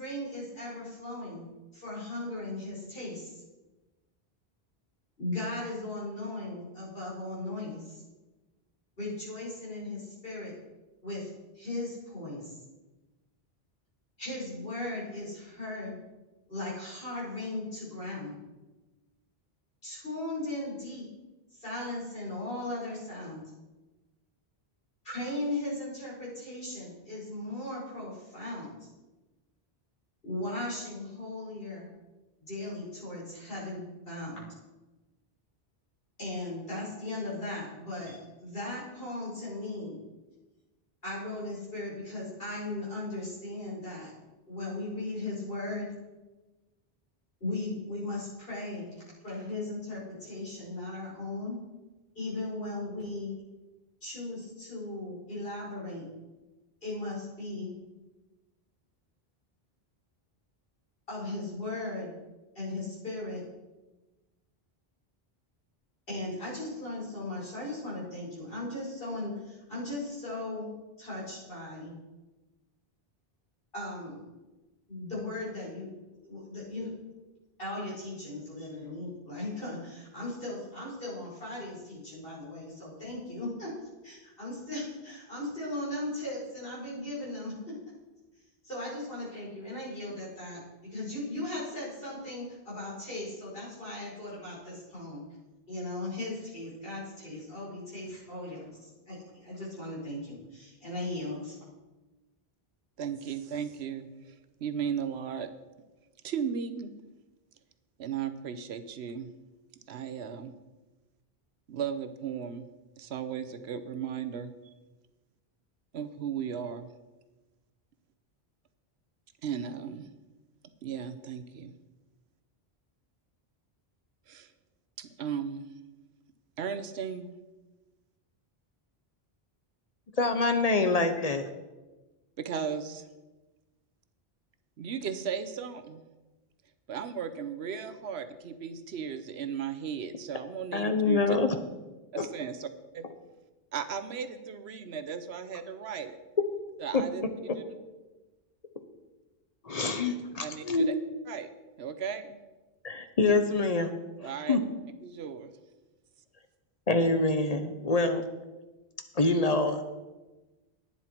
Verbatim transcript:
Spring is ever flowing for hungering his taste. God is all-knowing above all noise, rejoicing in his spirit with his poise. His word is heard like hard rain to ground, tuned in deep, silencing all other sound. Praying his interpretation is more profound, washing holier daily towards heaven bound. And that's the end of that. But that poem to me, I wrote in spirit because I understand that when we read his word, we, we must pray for his interpretation, not our own. Even when we choose to elaborate, it must be of his word and his spirit. And I just learned so much, so I just want to thank you. I'm just so, I'm just so touched by um, the word that you, that you, all your teachings, literally. Like uh, I'm still, I'm still on Friday's teaching, by the way. So thank you. I'm still, I'm still on them tips, and I've been giving them. So I just want to thank you, and I yield at that because you, you had said something about taste, so that's why I thought about this poem. You know, his taste, God's taste. Oh, we taste. Oh, yes. I, I just want to thank you, and I yield. Thank you, thank you. You mean a lot to me. And I appreciate you. I um, love the poem. It's always a good reminder of who we are. And um, yeah, thank you. Um, Ernestine? You got my name like that? Because you can say something. But I'm working real hard to keep these tears in my head, so I won't need you to listen. So I, I made it through reading it. That's why I had to write it. So I didn't. You didn't. I need you to write. Okay? Yes, ma'am. All right. It's yours. Amen. Well, you know,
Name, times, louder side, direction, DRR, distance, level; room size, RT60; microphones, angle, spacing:
voice 1, 0.0-1.5 1.7-3.4 5.2-8.0 9.0-10.5 11.0-11.3 11.5-12.5 14.2-16.0 16.5-18.4 19.8-21.1 21.6-23.4 25.0-28.7 30.2-31.9 32.4-34.4 36.2-40.0 41.0-44.1 44.5-45.9 47.4-49.0 49.2-51.6 52.2-53.3 54.0-56.1 56.8-57.8 61.1-62.1 62.6-63.4 66.1-70.7 71.0-71.9 73.7-74.2 74.9-75.9 76.2-76.9 77.6-87.8 88.6-95.2 95.7-101.6, left 2 dB, 60° left, -7 dB, 5.2 m, -37 dB
voice 2, 103.0-105.5 106.2-106.9 108.0-109.3 109.9-110.5 111.7-112.6 113.0-114.7 115.9-116.9 119.4-120.1 120.8-121.7 124.3-124.5 125.0-125.7 126.6-127.3 132.4-133.0 134.8-136.0 136.9-141.4 142.1-143.1 143.7-146.2 146.8-147.2 150.4-150.9 151.3-151.5 151.8-152.4 154.2-154.7 155.0-155.5, right 7 dB, 90° right, 11 dB, 1.0 m, -36 dB
voice 3, 130.2-131.4 140.7-141.6 142.2-142.3 146.9-147.0 149.6-150.9 152.8-154.0 154.5-154.6 156.9-158.2 159.1-159.8, left 3 dB, 40° left, 8 dB, 0.9 m, -25 dB
11.5 x 9.9 x 4.5 m, 1.1 s
omnidirectional pair, 1.0 m